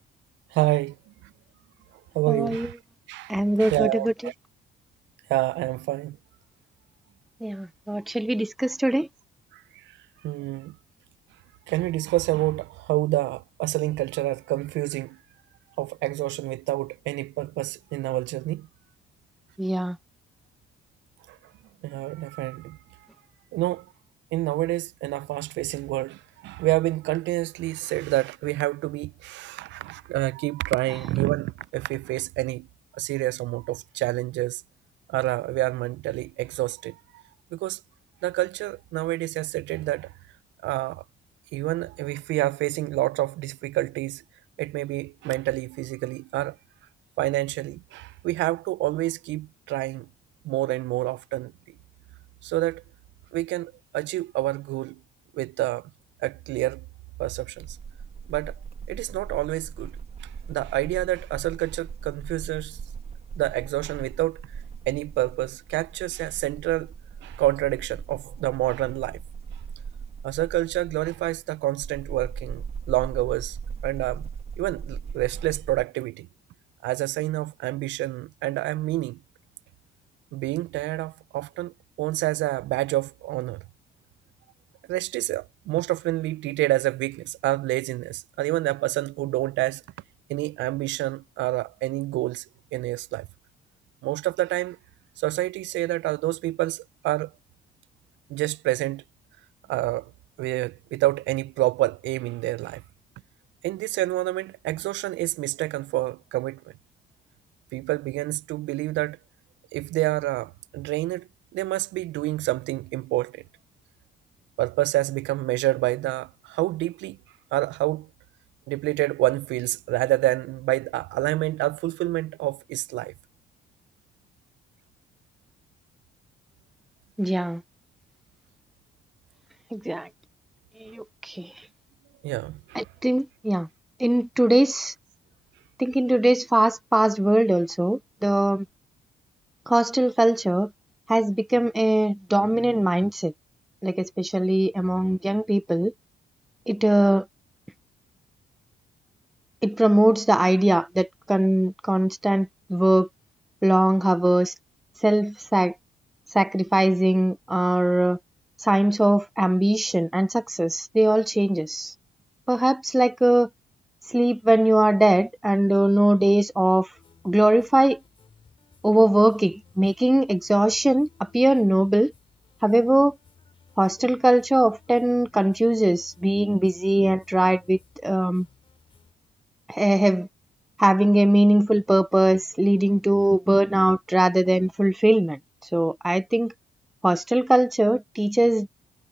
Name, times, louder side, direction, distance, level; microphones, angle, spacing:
voice 1, 0.5-1.0 2.1-2.8 3.1-4.3 5.3-6.2 9.5-9.6 10.2-10.8 11.7-15.2 15.8-18.7 21.3-21.4 21.8-22.8 23.5-23.9 24.3-32.7 33.0-34.6 35.1-37.0 37.5-37.8 38.2-40.1 40.6-41.0 41.5-44.2 44.6-46.6 47.2-50.1 50.4-51.5 52.4-52.8 53.3-55.0 55.3-55.9 56.2-56.8 57.2-57.8 58.3-58.5 58.9-59.9 60.2-62.8 63.4-64.4 64.9-66.9 67.2-69.2 70.2-73.6 73.8-74.3 74.6-76.3 76.8-79.2 80.3-81.7 82.0-83.6 84.9-89.8 90.3-92.4 92.7-93.3 94.0-94.8 95.2-97.3 98.3-99.0 99.7-100.1 100.4-102.8 103.6-106.6 107.7-109.2 109.7-113.4 114.6-117.2 117.5-118.1 118.7-123.1 132.2-132.9, right 17 dB, 85° right, 0.4 m, -27 dB
voice 2, 2.3-2.7 3.3-4.1 7.4-9.1 19.6-20.0 127.2-127.6 129.7-130.1 130.8-131.5 132.7-133.7 134.0-134.9 135.8-138.6 139.7-140.7 141.1-143.3 143.8-145.9 146.7-147.3 149.6-153.1 153.6-154.5 155.0-155.7 156.3-158.2 158.6-161.9 162.5-163.5 164.1-166.9 167.2-168.0 168.8-172.1 172.6-173.2 173.8-178.5 179.7-180.3 180.8-185.4 185.7-186.5 187.0-188.7, right 1 dB, ahead, 0.4 m, -21 dB
sound 1, 57.6-75.8, right 6 dB, 35° right, 1.2 m, -39 dB
sound 2, 166.9-179.1, left 5 dB, 30° left, 7.2 m, -57 dB
cardioid pair, 170°, 18 cm